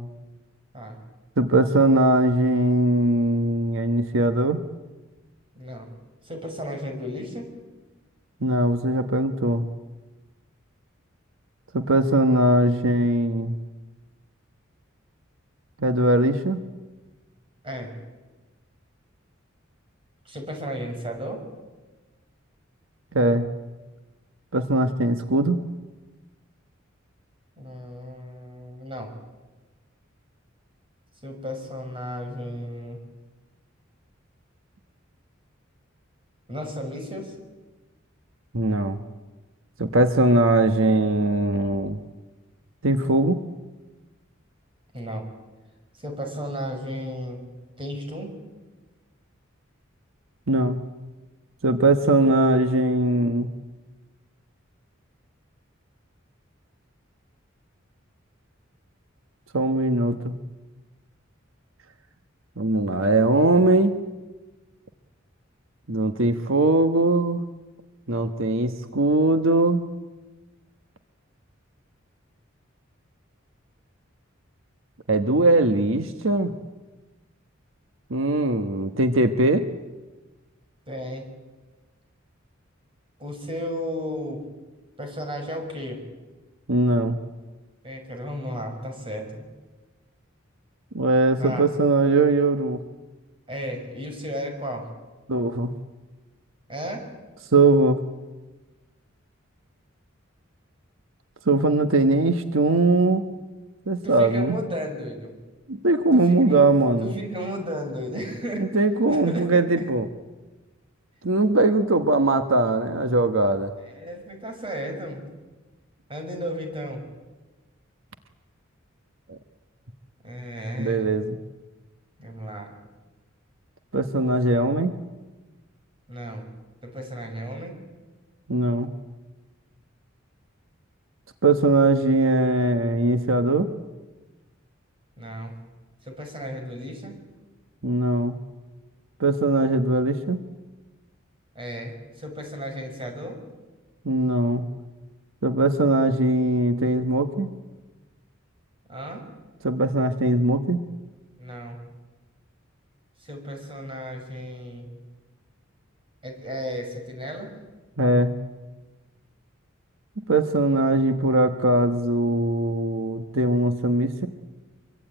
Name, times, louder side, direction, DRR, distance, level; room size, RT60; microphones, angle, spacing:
voice 1, 1.4-4.6 8.4-9.7 11.7-13.6 15.8-16.6 23.1-23.5 24.5-25.6 38.5-39.0 39.8-42.0 42.8-43.4 50.5-50.8 51.6-53.5 59.5-60.4 62.6-63.9 65.9-67.4 68.1-69.8 75.1-76.5 78.1-79.7 86.7-87.2 90.9-92.8 95.3-95.7 97.5-98.0 101.5-103.3 103.9-104.6 105.7-107.1 108.6-110.1 111.2-113.7 119.3-119.4 120.8-121.4 123.9-125.0 128.5-128.9 131.4-133.7 137.8-138.4 139.2-140.4 144.0-144.6 145.4-147.5 149.6-150.8 158.0-158.3 160.3-164.3, right 2 dB, 80° right, 8 dB, 1.2 m, -21 dB
voice 2, 5.5-5.9 6.2-7.4 17.6-17.9 20.2-21.4 27.6-29.1 31.2-33.0 36.5-37.3 44.9-45.3 46.0-47.4 47.8-48.3 80.9-81.3 83.2-84.4 85.0-86.0 87.8-89.5 91.4-91.7 93.5-94.9 96.7-97.1 104.0-105.3 106.1-106.7 107.0-108.6 109.0-109.5 113.9-115.2 116.1-117.1 120.2-121.0 122.2-122.7 126.1-126.5 126.8-127.8 135.2-135.5 136.0-137.2 141.5-143.4 148.9-149.2 151.4-151.8 153.2-154.9 156.2-157.5, equal, 25° right, 3 dB, 6.1 m, -34 dB
25.0 x 24.5 x 9.0 m, 1.2 s
head